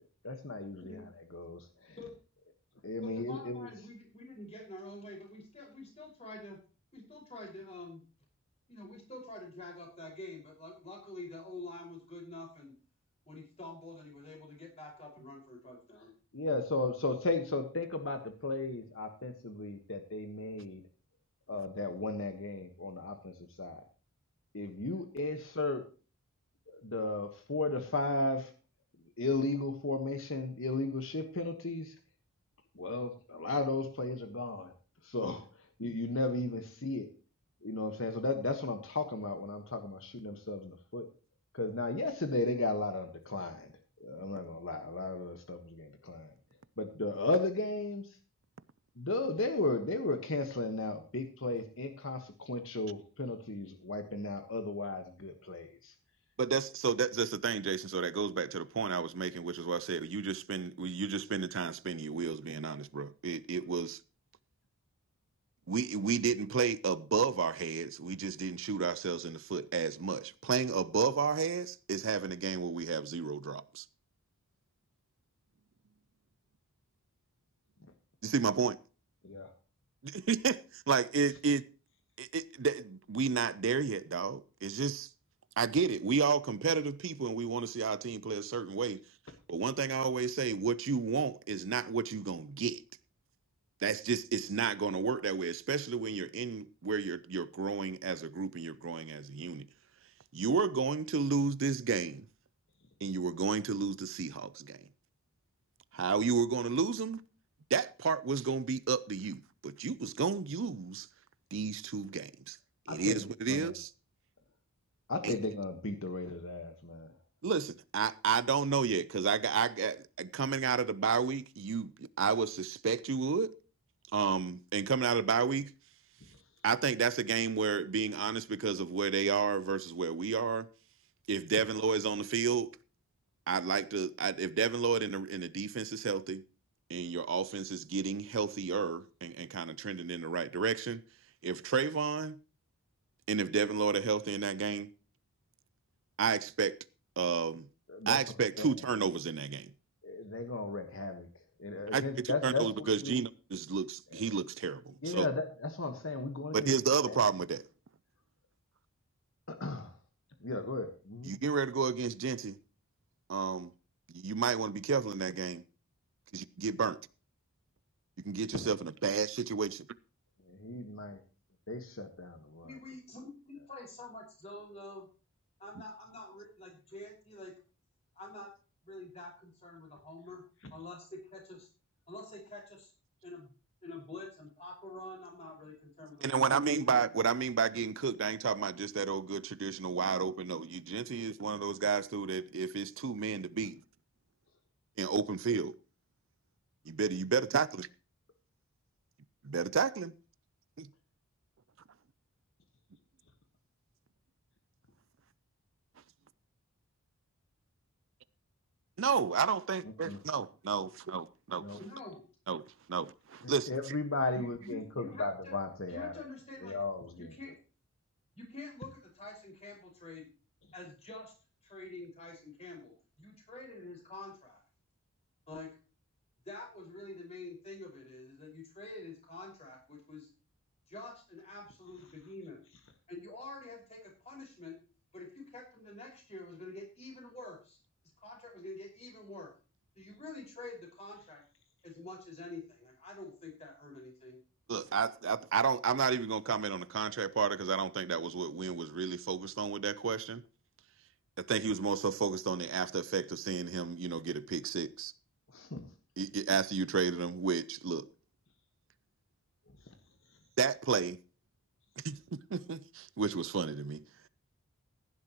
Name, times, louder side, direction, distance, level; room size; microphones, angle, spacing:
voice 1, 0.2-1.0 1.3-1.6 1.9-2.0 2.8-3.7 16.3-20.8 21.5-23.3 23.6-23.8 24.5-25.8 26.7-28.5 29.2-31.9 32.8-34.7 35.0-35.4 35.8-37.1 37.6-41.1 41.5-43.7 44.0-46.3 46.8-48.0 49.0-55.9 79.2-79.5 112.9-113.2 113.5-113.7 115.1-117.1 147.9-148.2 148.6-148.7 150.0-151.3 151.6-153.1 154.1-154.2 155.0-156.7 157.1-157.2 159.6-159.9 160.4-161.3 170.5-171.1 171.7-172.7 210.0-210.2 211.6-211.8 213.4-216.1 216.6-217.3 255.5-255.9, left 2 dB, 60° left, 1.4 m, -35 dB
voice 2, 3.0-6.6 6.9-8.0 8.7-12.7 13.3-16.1 172.6-175.1 175.6-177.5 178.1-178.5 178.8-180.4 180.7-181.7 182.1-182.9 183.2-183.5 183.8-187.0 210.8-210.9 211.8-212.2 214.3-215.6 215.9-216.8 217.2-217.6 218.3-220.3 220.7-221.3 221.6-222.9 223.2-224.6 225.5-225.8 226.5-230.3 230.9-232.6 233.1-234.8 235.1-237.8 238.2-239.5 240.0-241.4 241.8-244.4, left 2 dB, 30° left, 5.3 m, -47 dB
voice 3, 56.4-64.0 65.7-73.8 78.2-78.8 80.0-81.6 82.2-85.1 85.6-89.0 89.5-92.8 93.8-99.7 100.3-102.2 103.0-104.8 105.9-107.2 107.7-111.1 111.5-112.6 112.9-113.9 115.2-115.3 117.4-123.5 124.1-125.7 126.6-130.7 131.3-132.7 133.5-136.4 136.9-141.0 141.4-142.4 143.3-144.9 146.2-146.7 147.2-147.7 148.1-149.7 151.9-155.3 156.5-157.6 161.2-162.6 163.3-163.7 164.1-165.6 166.3-167.0 168.2-169.8 186.2-193.8 195.0-195.7 196.9-197.9 199.4-200.1 200.8-200.9 209.0-211.8 212.5-212.6 212.9-214.0 244.7-250.4 251.4-255.1 256.2-258.1 260.6-261.2 262.0-264.0, right 5 dB, 60° right, 0.5 m, -32 dB
16.0 x 11.0 x 3.0 m
head